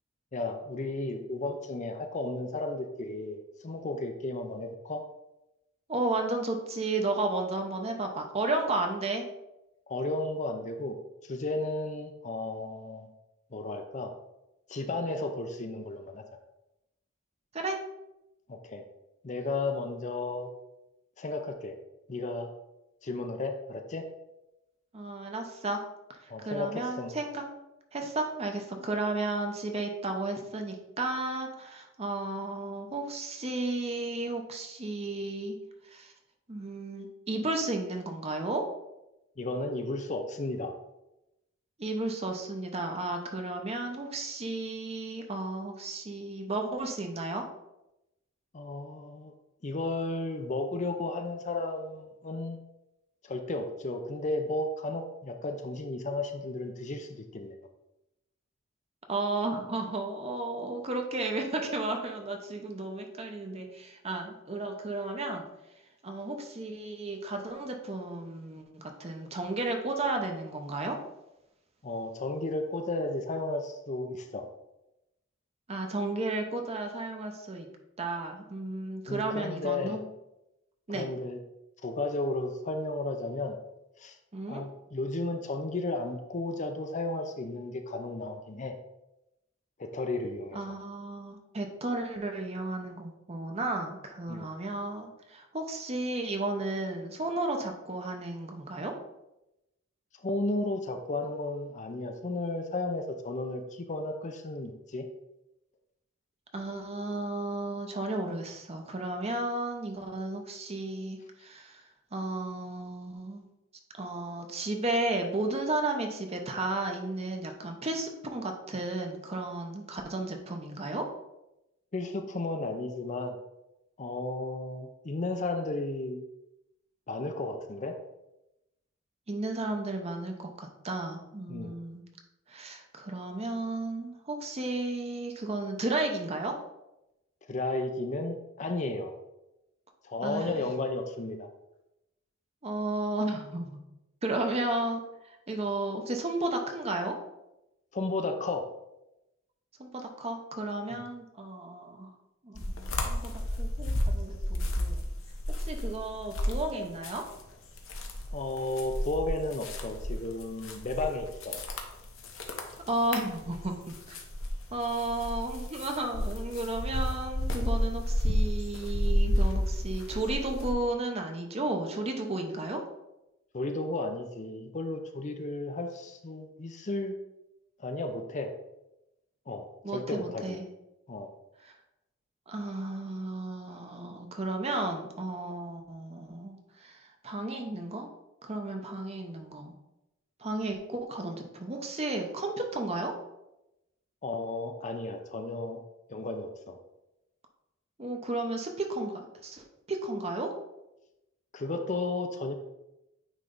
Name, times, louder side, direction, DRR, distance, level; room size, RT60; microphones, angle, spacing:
voice 1, 0.3-5.0 9.9-10.9 11.2-13.1 13.5-14.1 14.7-16.2 18.5-18.8 19.2-20.5 21.2-21.7 22.1-22.5 23.0-24.1 26.3-27.1 39.4-40.7 48.5-49.3 49.6-52.6 53.3-57.5 71.8-74.5 79.0-80.0 80.9-81.4 81.8-83.6 84.0-84.2 84.5-88.7 89.8-90.6 94.3-94.5 100.2-105.1 121.9-123.4 124.0-126.2 127.1-128.0 131.5-131.8 137.5-139.2 140.0-141.5 147.9-148.6 150.9-151.0 158.3-161.6 173.5-177.2 177.8-178.5 179.5-180.6 181.1-181.3 194.2-195.8 196.1-196.8 201.5-202.5, left 2 dB, 35° left, 6 dB, 0.5 m, -33 dB
voice 2, 5.9-9.2 17.5-17.8 24.9-25.8 26.2-27.5 27.9-35.6 35.9-36.1 36.5-38.7 41.8-47.4 59.1-65.5 66.0-71.0 75.7-77.7 78.0-80.0 80.9-81.1 84.3-84.6 90.5-98.9 106.5-111.8 112.1-113.4 114.0-121.1 129.3-132.0 132.5-136.6 140.2-140.6 142.6-143.8 144.2-147.1 149.8-152.1 152.4-155.0 155.6-157.3 162.9-164.2 164.7-172.8 179.8-180.7 181.6-181.7 182.5-187.0 187.2-188.1 188.4-189.7 190.4-193.1 198.0-200.5, right 2 dB, 30° right, 4 dB, 0.8 m, -33 dB
sound 1, 152.5-157.4 157.7-170.7, equal, 80° left, 0.9 m, -31 dB
9.2 x 3.2 x 3.9 m, 0.91 s
head